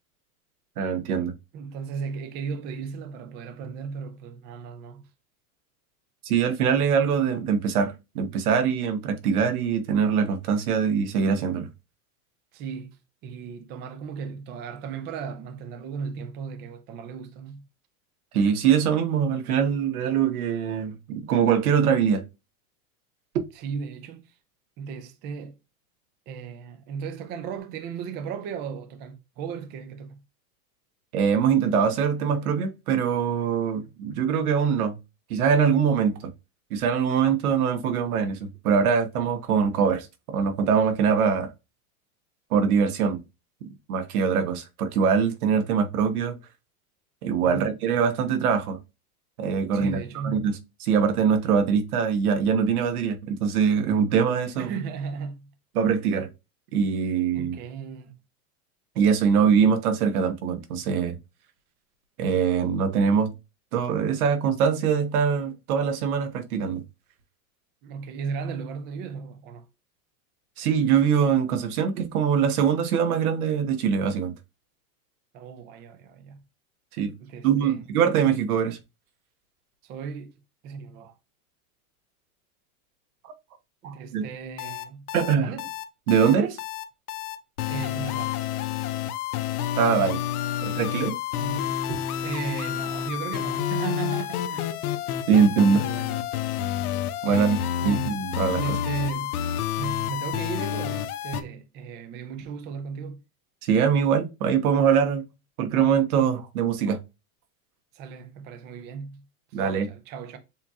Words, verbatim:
Ah, entiendo. Entonces he, he querido pedírsela para poder aprender, pero pues nada más no. Sí, al final es algo de, de empezar, de empezar y en practicar y tener la constancia de- y seguir haciéndolo. Sí, y tomar como que, tomar también para mantenerlo con el tiempo de que tomarle gusto, ¿no? Sí, sí, eso mismo, al final es algo que, como cualquier otra habilidad. Sí, de hecho, de este, eh, entonces tocan rock, ¿tienen música propia o tocan covers? ¿Qué, qué tocan? Eh, hemos intentado hacer temas propios, pero yo creo que aún no. Quizás en algún momento, quizás en algún momento nos enfoquemos más en eso. Por ahora estamos con covers, o nos juntamos más que nada por diversión, más que otra cosa. Porque igual tener temas propios igual Ujú. requiere bastante trabajo, eh, Sí, de hecho. coordinación y todo eso. Sí, aparte de nuestro baterista ya, ya no tiene batería, entonces es un tema eso para practicar. Ok. Y, y eso, y no vivimos tan cerca tampoco, entonces eh, no tenemos to- esa constancia de estar todas las semanas practicando. Ok, ¿es grande el lugar donde vives o, o no? Sí, yo vivo en Concepción, que es como la segunda ciudad más grande de Chile, básicamente. Oh, vaya, vaya, vaya. Sí. De ¿Tú de este, qué parte de México eres? soy de Sinaloa. De ¿De este, ¿mande? ¿De dónde eres? Eh, Sinaloa. Ah, vale. ¿Tranquilo? Ujú. Eh, no, yo creo que no. Sí, entiendo. Pero bueno, Bueno, sí, todas las de cosas. este, me, me tengo que ir, hijo. De este, eh, me dio mucho gusto hablar contigo. Sí, a mí igual. Ahí podemos hablar cualquier momento de música. Sale, me parece muy bien. Dale. Sale, chao, chao.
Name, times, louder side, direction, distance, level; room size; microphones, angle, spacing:
voice 1, 0.8-1.3 6.2-11.7 18.3-22.2 31.1-35.0 35.3-36.3 36.7-38.4 38.6-41.5 42.5-43.2 43.9-46.4 47.2-48.8 49.4-54.7 55.7-56.3 56.7-57.6 59.0-61.2 62.2-63.3 63.7-66.8 70.6-74.3 77.0-77.1 77.4-78.8 83.8-84.2 85.1-85.5 86.1-86.6 89.8-90.2 90.6-91.2 91.9-92.0 95.3-95.8 97.2-97.6 97.8-98.6 103.6-105.2 105.6-107.0 109.5-109.9, right 7 dB, 85° right, 1.2 m, -23 dB
voice 2, 1.5-5.1 12.5-17.7 23.5-24.3 24.8-25.5 26.3-30.2 47.4-47.7 49.7-50.5 54.6-55.5 57.3-58.1 67.8-69.6 75.3-76.4 77.2-77.8 79.8-80.3 80.6-81.1 83.8-85.1 85.4-85.7 87.7-88.4 91.4-91.7 92.2-94.7 95.7-96.2 97.3-98.2 98.5-99.4 99.8-103.2 107.9-109.3 109.5-110.4, right 6 dB, 25° right, 0.4 m, -36 dB
sound 1, 84.6-101.4, left 11 dB, 90° left, 0.8 m, -29 dB
7.0 x 2.8 x 2.4 m
supercardioid pair, 140°, 43 cm